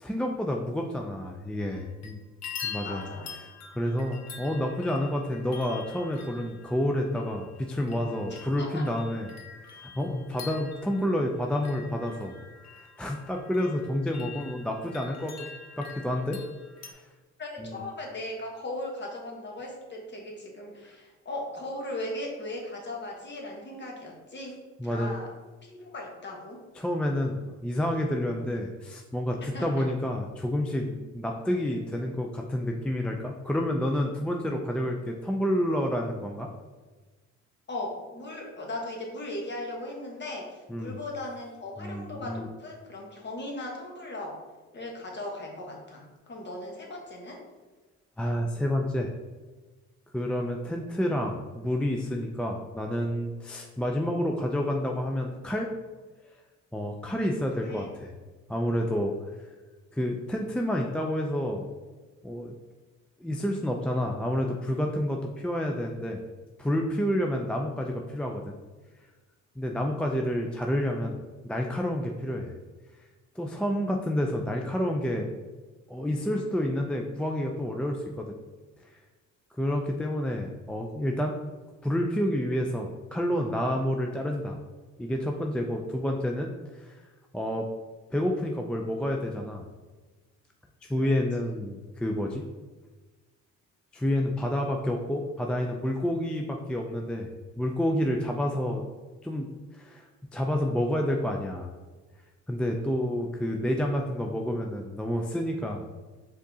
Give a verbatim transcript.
생각보다 무겁잖아 이게. 맞아. 그래서 어 나쁘지 않은 것 같아. 너가 처음에 고른 거울에다가 빛을 모아서 불을 핀 다음에 어 바다 텀블러에 바닷물 받아서 딱 끓여서 정제 먹으면 나쁘지 않을 것 같기도 한데. 그래, 음. 처음에 내가 거울 가져간다고 했을 때 되게 지금 어 거울을 왜, 왜 가져가지? 라는 생각이었지. 맞아. 다 필요가 있다고. 처음에는 이상하게 들렸는데 뭔가 듣다 보니까 조금씩 납득이 되는 것 같은 느낌이랄까? 그러면 너는 두 번째로 가져갈 게 텀블러라는 건가? 어, 물, 어, 나도 이제 물 얘기하려고 했는데, 음. 물보다는 더 활용도가 높은 그런 병이나 텀블러를 가져갈 것 같아. 그럼 너는 세 번째는? 아, 세 번째. 그러면 텐트랑 물이 있으니까 나는 마지막으로 가져간다고 하면 칼? 어, 칼이 있어야 될 것 같아. 왜? 아무래도 그 텐트만 있다고 해서 어, 있을 순 없잖아. 아무래도 불 같은 것도 피워야 되는데 불을 피우려면 나뭇가지가 필요하거든. 근데 나뭇가지를 자르려면 날카로운 게 필요해. 또 섬 같은 데서 날카로운 게 어, 있을 수도 있는데 구하기가 또 어려울 수 있거든. 그렇기 때문에 어, 일단 불을 피우기 위해서 칼로 나무를 자른다. 이게 첫 번째고 두 번째는 어, 배고프니까 뭘 먹어야 되잖아. 그치. 주위에는 그 뭐지? 주위에는 바다밖에 없고 바다에는 물고기밖에 없는데 물고기를 잡아서 좀 잡아서 먹어야 될 거 아니야. 근데 또 그 내장 같은 거 먹으면은 너무 쓰니까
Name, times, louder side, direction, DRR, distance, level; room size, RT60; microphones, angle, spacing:
voice 1, 0.0-2.2 2.6-3.1 3.7-9.3 9.7-12.4 13.0-15.4 15.8-16.4 16.8-17.0 17.6-17.8 24.8-25.1 26.8-36.5 40.7-41.0 41.8-42.5 48.2-49.1 50.1-55.7 56.7-58.1 58.5-59.1 59.9-61.7 62.2-62.5 63.2-66.2 66.6-68.5 69.6-71.2 71.4-72.6 73.4-75.3 75.9-78.4 79.5-81.4 81.8-84.6 85.0-86.5 86.8-87.0 87.3-87.7 88.1-89.6 90.8-92.4 93.9-97.3 97.6-98.9 99.2-100.1 100.3-101.7 102.5-105.9, left 1 dB, 5° left, 1 dB, 0.3 m, -29 dB
sound 1, 1.7-2.1 2.4-16.9, left 7 dB, 60° left, 0.7 m, -45 dB
voice 2, 2.8-3.4 8.6-8.9 17.4-25.3 25.7-26.6 29.5-29.9 37.7-44.4 44.7-47.4 57.6-57.9 73.7-74.1 91.0-91.1, left 1 dB, 35° left, 0 dB, 1.2 m, -38 dB
5.1 x 3.8 x 2.7 m, 1.3 s
cardioid pair, 90°, 30 cm